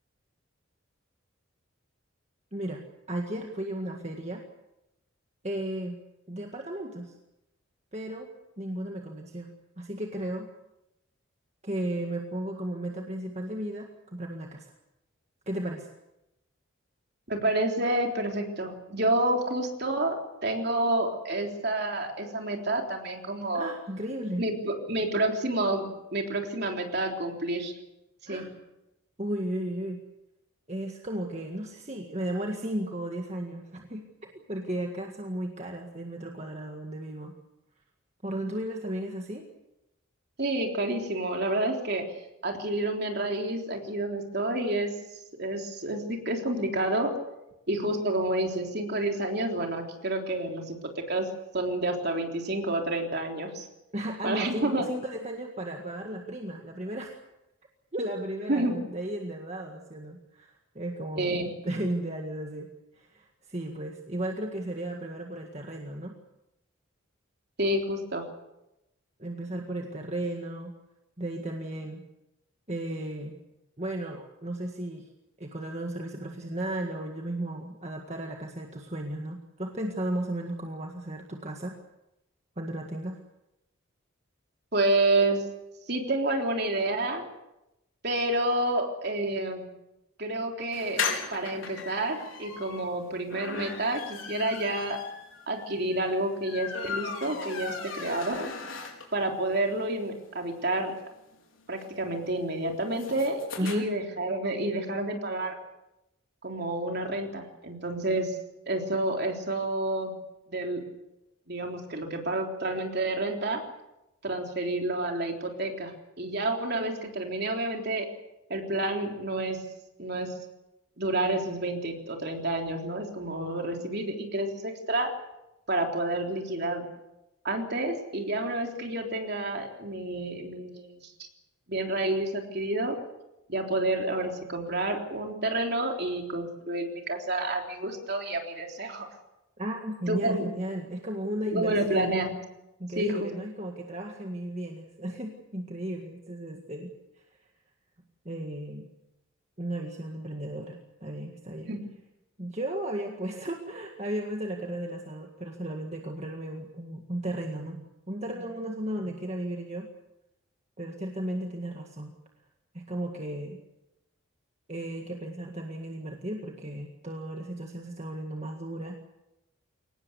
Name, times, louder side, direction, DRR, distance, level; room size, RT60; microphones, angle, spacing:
voice 1, 2.5-2.8 3.1-4.4 5.4-6.0 6.3-7.1 7.9-9.5 9.8-10.5 11.6-14.7 15.5-15.9 23.5-24.5 28.3-28.5 29.2-30.0 30.7-37.3 38.2-39.4 53.9-57.2 57.9-62.7 62.9-66.2 69.2-70.7 71.2-72.0 72.7-73.4 73.8-75.1 75.4-81.8 82.6-83.2 103.6-103.9 139.6-142.1 142.8-146.9 148.3-148.9 149.6-151.7 152.4-159.9 160.8-162.1 162.7-163.6 164.7-168.9, right 1 dB, 30° right, 2 dB, 1.8 m, -35 dB
voice 2, 17.3-23.7 24.4-27.7 28.3-28.4 40.4-42.1 42.4-44.9 45.4-47.1 47.7-51.3 51.5-53.7 54.2-54.9 58.5-58.7 61.2-61.5 67.6-68.2 84.7-85.4 85.9-87.3 88.0-89.6 90.2-91.1 91.3-95.0 95.5-98.5 99.1-100.9 101.7-105.6 106.4-108.4 108.7-110.1 110.5-110.8 111.5-113.6 114.2-115.9 116.2-118.1 118.5-119.6 120.0-120.3 121.0-125.1 125.7-126.9 127.4-131.3 131.7-133.0 133.5-139.1 140.1-140.5 141.5-142.3 143.0-143.3 151.7-151.8, right 1 dB, 50° right, 2 dB, 3.6 m, -29 dB
sound 1, 90.7-99.3 99.7-99.8 100.0-100.1 100.4-103.8, left 5 dB, 70° left, 4.5 m, -37 dB
23.0 x 19.0 x 8.2 m, 0.92 s
head